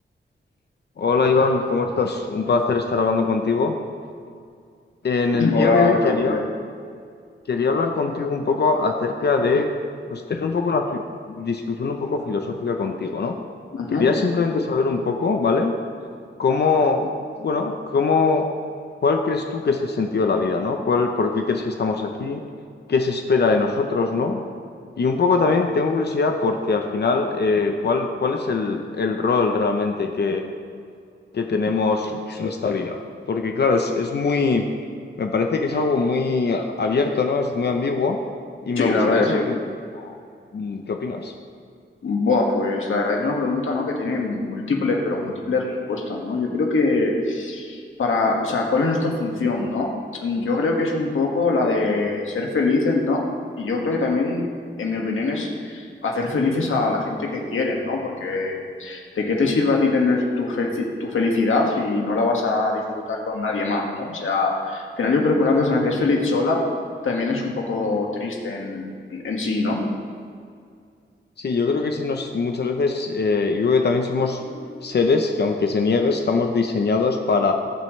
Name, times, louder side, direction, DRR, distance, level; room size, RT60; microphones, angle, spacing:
voice 1, 1.0-3.7 5.0-6.4 7.5-9.7 10.1-11.0 11.3-13.3 13.9-15.7 16.4-17.1 17.4-18.4 19.0-22.4 22.9-24.4 25.0-30.4 31.3-33.0 33.3-34.6 35.2-38.2 38.7-39.6 39.9-40.1 40.5-41.3 71.4-74.4 74.8-77.5, left 4 dB, 55° left, 4 dB, 0.7 m, -22 dB
voice 2, 5.3-6.4 13.7-14.1 17.0-17.1 38.8-39.4 42.0-49.9 50.2-53.2 53.6-54.5 54.8-66.6 67.0-69.8 74.5-74.6, left 3 dB, 85° left, 0 dB, 1.8 m, -23 dB
19.5 x 7.6 x 3.2 m, 2.3 s
wide cardioid pair, 140°, 20 cm